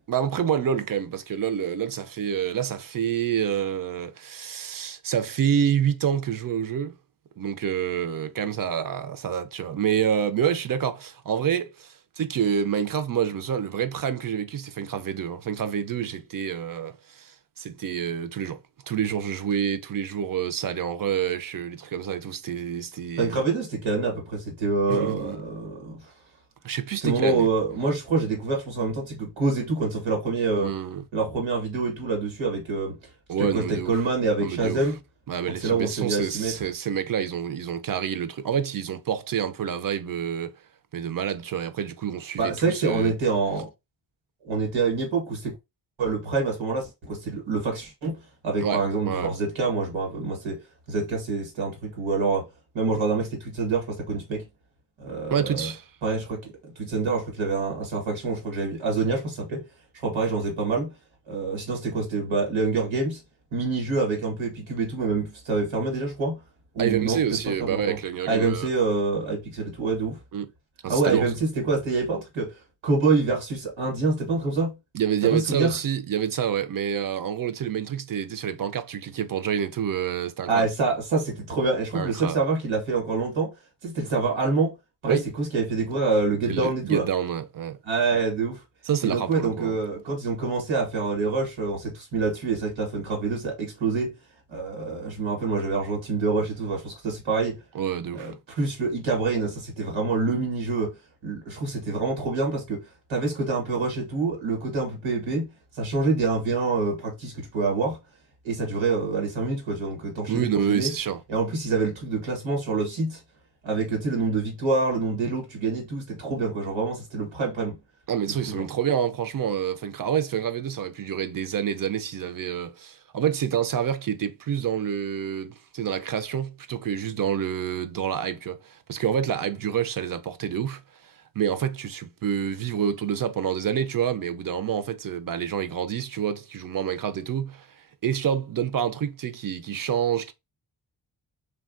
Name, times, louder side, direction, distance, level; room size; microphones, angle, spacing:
voice 1, 0.1-6.9 7.4-23.4 24.9-25.4 26.6-27.5 30.6-31.0 33.3-34.0 34.4-34.9 35.3-40.5 40.9-43.1 48.6-49.3 55.3-55.8 66.8-68.7 70.3-70.5 70.8-71.3 74.9-80.7 81.9-82.4 85.1-85.3 86.5-87.8 88.1-88.2 88.8-89.8 97.7-98.3 110.3-111.2 118.1-140.3, right 8 dB, 50° right, 0.5 m, -27 dB
voice 2, 23.2-26.0 27.0-30.7 31.1-33.0 33.4-35.0 35.6-36.5 42.4-43.7 44.4-45.5 46.0-50.6 50.9-52.5 52.7-54.4 55.0-55.7 56.0-56.5 56.8-59.6 60.0-60.9 61.3-63.2 63.5-66.4 66.7-68.0 68.3-70.2 70.9-72.5 72.8-74.7 75.2-75.7 80.5-83.5 83.8-84.7 85.0-87.0 87.9-88.6 89.0-94.1 94.5-97.6 98.1-100.9 101.2-105.5 105.8-108.0 108.4-110.9 111.3-113.2 113.6-117.8 118.5-118.6, right 3 dB, 80° right, 1.2 m, -26 dB
3.2 x 2.3 x 2.4 m
wide cardioid pair, 95°, 46 cm